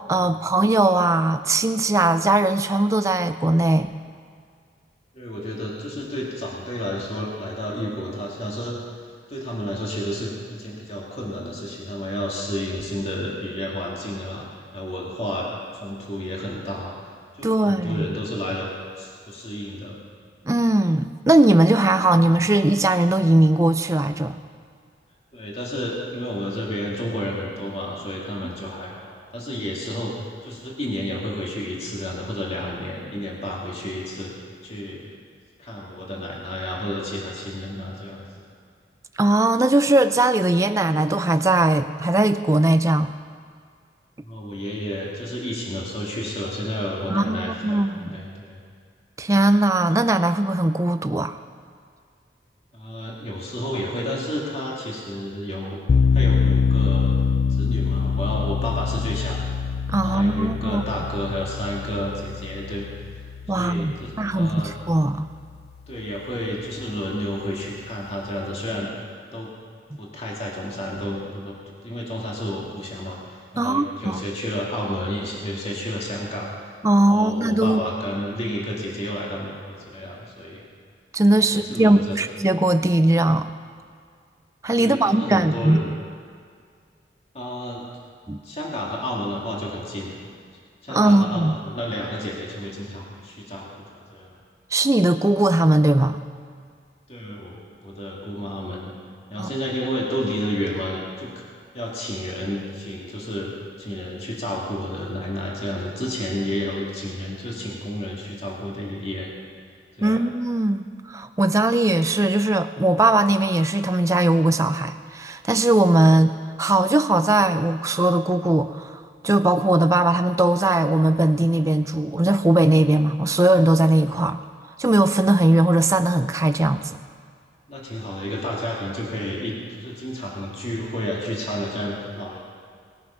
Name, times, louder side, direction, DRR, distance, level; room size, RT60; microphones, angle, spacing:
voice 1, 0.1-3.9 17.4-18.1 20.5-24.4 39.2-43.1 47.1-48.2 49.2-51.4 59.9-60.8 63.5-65.3 73.6-74.2 76.8-77.8 81.1-83.5 84.6-85.8 88.3-88.4 90.9-91.6 94.7-96.2 99.4-99.5 110.0-124.4 124.8-127.0, right 1 dB, 20° right, 10 dB, 0.4 m, -19 dB
voice 2, 5.1-8.8 9.3-14.5 14.7-16.9 17.3-18.7 18.9-20.0 25.3-34.3 34.6-35.0 35.6-38.3 44.2-48.6 52.7-55.8 56.1-57.2 57.5-59.4 60.0-62.9 63.5-64.7 65.9-68.9 69.3-69.5 70.0-71.6 71.8-76.7 77.1-80.6 81.4-82.2 84.8-85.9 87.3-87.9 88.4-90.1 90.8-94.4 97.1-97.6 97.8-98.9 99.3-101.4 101.7-103.5 103.8-109.3 110.0-110.2 127.7-132.4, left 1 dB, 35° left, -3 dB, 2.2 m, -31 dB
sound 1, 55.9-64.8, left 5 dB, 65° left, 0.4 m, -24 dB
19.0 x 9.6 x 5.7 m, 2.1 s
head